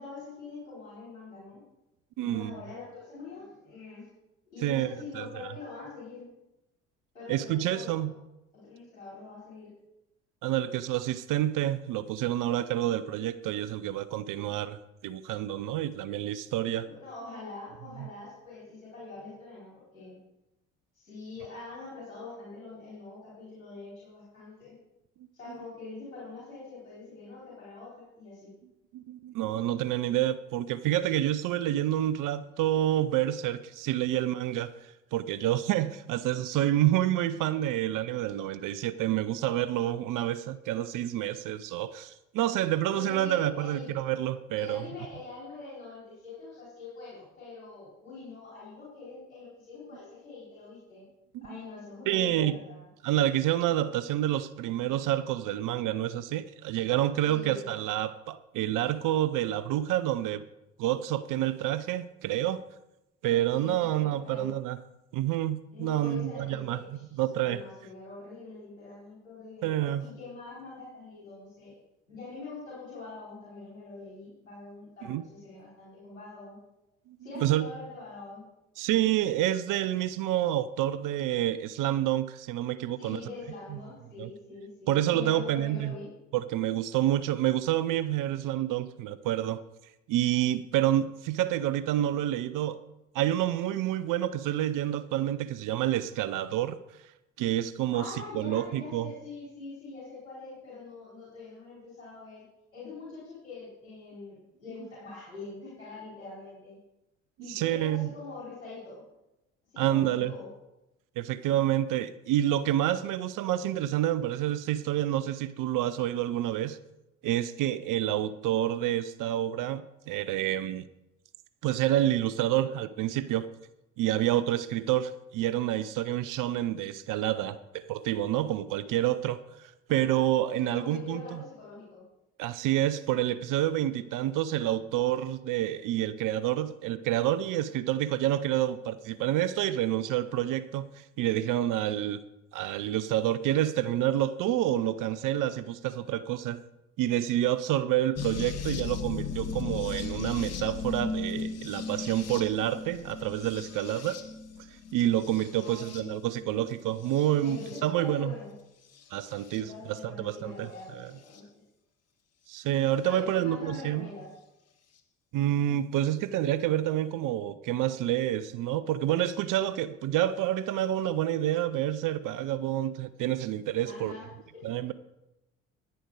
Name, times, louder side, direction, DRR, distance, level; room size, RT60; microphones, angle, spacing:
voice 1, 0.0-1.6 2.2-4.1 4.5-6.3 7.1-8.1 8.6-9.7 16.8-20.2 20.9-24.7 25.3-28.5 42.9-43.9 44.6-51.0 51.4-52.8 57.2-57.6 63.5-64.5 65.7-71.7 72.1-76.6 77.2-78.4 83.0-86.1 97.9-102.4 102.7-106.8 107.4-109.0 109.7-110.5 129.9-130.2 130.6-132.0 155.5-156.6 157.4-158.5 159.6-161.4 163.0-164.3 173.8-174.3 174.5-174.6, left 3 dB, 90° left, -9 dB, 4.2 m, -44 dB
voice 2, 2.2-2.5 4.6-5.3 7.3-8.1 10.4-14.8 15.0-16.9 28.9-34.7 35.1-44.8 51.3-51.5 52.1-52.6 53.0-60.4 60.8-62.6 63.2-64.8 65.1-66.8 67.2-67.6 69.6-70.0 75.1-75.2 77.1-77.7 78.8-83.2 83.7-83.8 84.2-84.3 84.9-85.9 86.3-89.6 90.1-92.8 93.1-96.8 97.4-99.1 107.4-108.1 109.8-110.3 111.2-116.8 117.2-120.9 121.6-123.5 124.0-129.4 129.9-131.3 132.4-142.2 142.5-146.6 147.0-154.2 154.9-158.3 159.1-161.1 162.5-164.1 165.3-174.1 174.6-174.9, right 13 dB, 55° right, 15 dB, 0.6 m, -28 dB
sound 1, 148.1-156.3 157.0-157.8 159.0-159.6 161.3-161.4 163.1-163.2, left 5 dB, 40° left, 1.5 m, -37 dB
10.5 x 10.0 x 4.9 m, 0.93 s
hypercardioid pair, 55°, 39 cm